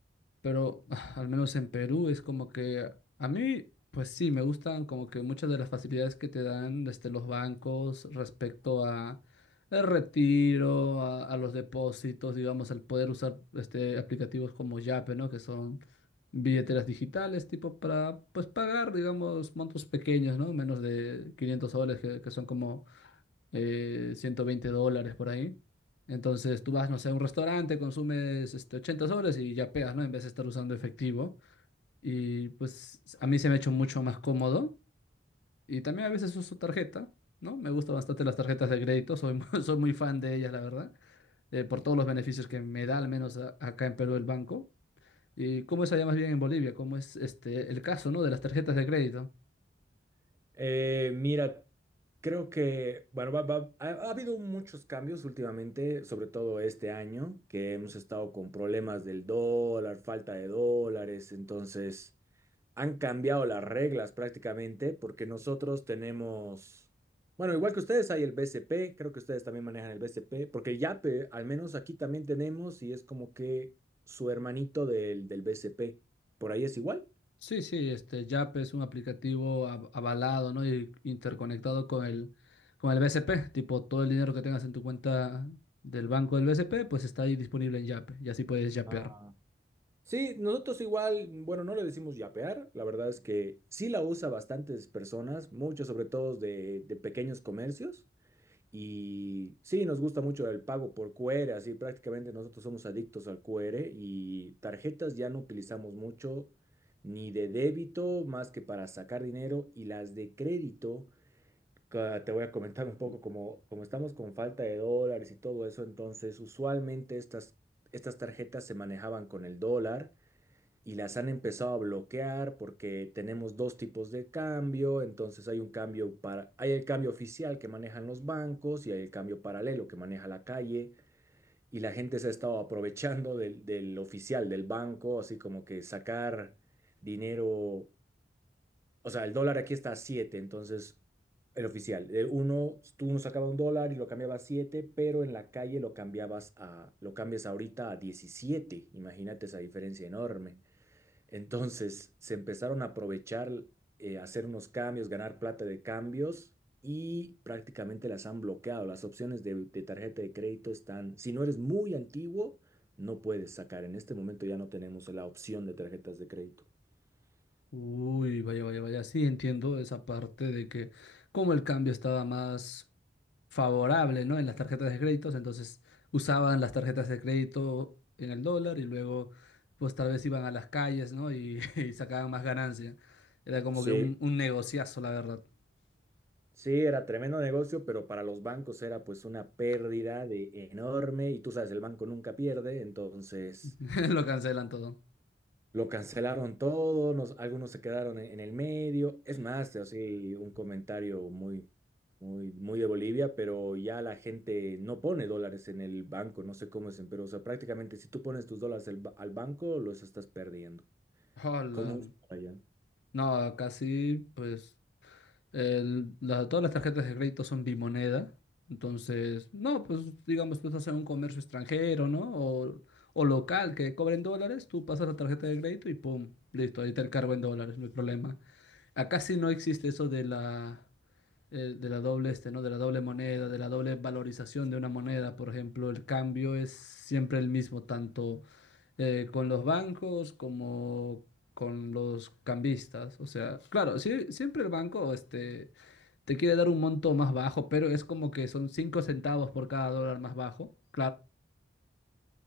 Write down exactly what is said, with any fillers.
Pero al menos en Perú es como que a mí, pues sí, me gustan como que muchas de las facilidades que te dan desde los bancos respecto a el retiro, a, a los depósitos, digamos, el poder usar este, aplicativos como Yape, ¿no? Que son billeteras digitales, tipo para, pues, pagar, digamos, montos pequeños, ¿no? Menos de quinientos dólares, que, que son como eh, ciento veinte dólares por ahí. Entonces tú vas, no sé, a un restaurante, consumes este, ochenta soles y ya pegas, ¿no? En vez de estar usando efectivo. Y pues a mí se me ha hecho mucho más cómodo. Y también a veces uso tarjeta, ¿no? Me gustan bastante las tarjetas de crédito, soy, mu- soy muy fan de ellas, la verdad. Eh, por todos los beneficios que me da, al menos a- acá en Perú, el banco. ¿Y cómo es allá más bien en Bolivia? ¿Cómo es este, el caso, ¿no? De las tarjetas de crédito. Eh, mira, creo que, bueno, va- va- ha, ha habido muchos cambios últimamente, sobre todo este año, que hemos estado con problemas del dólar, falta de dólares, entonces han cambiado las reglas prácticamente porque nosotros tenemos, bueno, igual que ustedes hay el B C P, creo que ustedes también manejan el B C P, porque el Yape, al menos aquí también tenemos y es como que su hermanito del, del B C P, ¿por ahí es igual? Sí, sí, este Yape es un aplicativo av- avalado, ¿no? Y interconectado con el, con el B C P. Tipo, todo el dinero que tengas en tu cuenta del banco del B C P, pues está ahí disponible en Yape. Y así puedes yapear. Ah. Sí, nosotros igual, bueno, no le decimos yapear, la verdad es que sí la usa bastantes personas, muchos sobre todo de, de pequeños comercios, y sí, nos gusta mucho el pago por Q R, así prácticamente nosotros somos adictos al Q R y tarjetas ya no utilizamos mucho, ni de débito más que para sacar dinero, y las de crédito, ca- te voy a comentar un poco, como, como estamos con falta de dólares y todo eso, entonces usualmente estas, estas tarjetas se manejaban con el dólar y las han empezado a bloquear porque tenemos dos tipos de cambio, entonces hay un cambio para, hay el cambio oficial que manejan los bancos y hay el cambio paralelo que maneja la calle y la gente se ha estado aprovechando del, del oficial del banco, así como que sacar dinero, o sea, el dólar aquí está a siete, entonces el oficial, de uno, tú uno sacaba un dólar y lo cambiabas a siete, pero en la calle lo cambiabas a, lo cambias ahorita a diecisiete, imagínate esa diferencia enorme. Entonces se empezaron a aprovechar, eh, hacer unos cambios, ganar plata de cambios y prácticamente las han bloqueado. Las opciones de, de tarjeta de crédito están, si no eres muy antiguo, no puedes sacar. En este momento ya no tenemos la opción de tarjetas de crédito. Uy, vaya, vaya, vaya. Sí, entiendo esa parte de que como el cambio estaba más favorable, ¿no? En las tarjetas de créditos, entonces usaban las tarjetas de crédito en el dólar y luego pues tal vez iban a las calles, ¿no? Y, y sacaban más ganancia. Era como que un, Sí, un negociazo, la verdad. sí, era tremendo negocio, pero para los bancos era pues una pérdida de enorme y tú sabes, el banco nunca pierde, entonces Lo cancelan todo. lo cancelaron todo, nos- algunos se quedaron en, en el medio. Es más, así un comentario muy, muy, muy de Bolivia, pero ya la gente no pone dólares en el banco, no sé cómo es en Perú. O sea, prácticamente si tú pones tus dólares al, ba- al banco, los estás perdiendo. ¿Cómo Hola. es por allá? No, casi, pues, el- la- todas las tarjetas de crédito son bimoneda. Entonces, no, pues, digamos, tú estás en un comercio extranjero, ¿no? O, o local que cobren dólares, tú pasas la tarjeta de crédito y pum, listo, ahí te el cargo en dólares, no hay problema. Acá sí no existe eso de la, eh, de la doble, este, ¿no? De la doble moneda, de la doble valorización de una moneda. Por ejemplo, el cambio es siempre el mismo, tanto eh, con los bancos como con los cambistas. O sea, claro, sí- siempre el banco este, te quiere dar un monto más bajo, pero es como que son cinco centavos por cada dólar más bajo. Claro,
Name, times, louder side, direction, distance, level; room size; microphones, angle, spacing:
voice 1, 0.4-2.9 3.2-3.6 3.9-9.2 9.7-15.8 16.3-23.1 23.5-25.6 26.1-31.3 32.0-34.7 35.7-37.1 37.4-40.9 41.5-44.6 45.4-49.3 77.4-82.3 82.8-85.6 85.8-89.1 167.7-172.8 173.5-175.7 176.1-177.9 178.2-179.3 179.8-182.9 183.5-185.4 193.6-194.9 211.4-212.1 213.1-214.7 215.0-215.2 215.5-218.3 218.7-222.8 223.2-228.3 229.0-230.8 231.5-238.4 239.0-241.2 241.6-246.0 246.3-250.7 251.0-251.1, left 4 dB, 70° left, 0.5 m, -32 dB
voice 2, 50.6-51.6 52.2-62.1 62.8-66.8 67.4-73.7 74.1-76.0 76.4-77.1 88.9-89.3 90.1-98.0 98.7-106.5 107.0-111.1 111.9-117.5 117.9-120.1 120.9-130.9 131.7-136.5 137.0-137.9 139.0-140.9 141.6-150.6 151.3-153.7 154.0-156.5 156.8-162.6 163.0-166.6 183.8-184.1 186.6-193.7 195.7-201.7 202.2-210.8 211.7-212.6, right 1 dB, 15° right, 0.4 m, -35 dB
6.9 x 6.3 x 2.5 m
head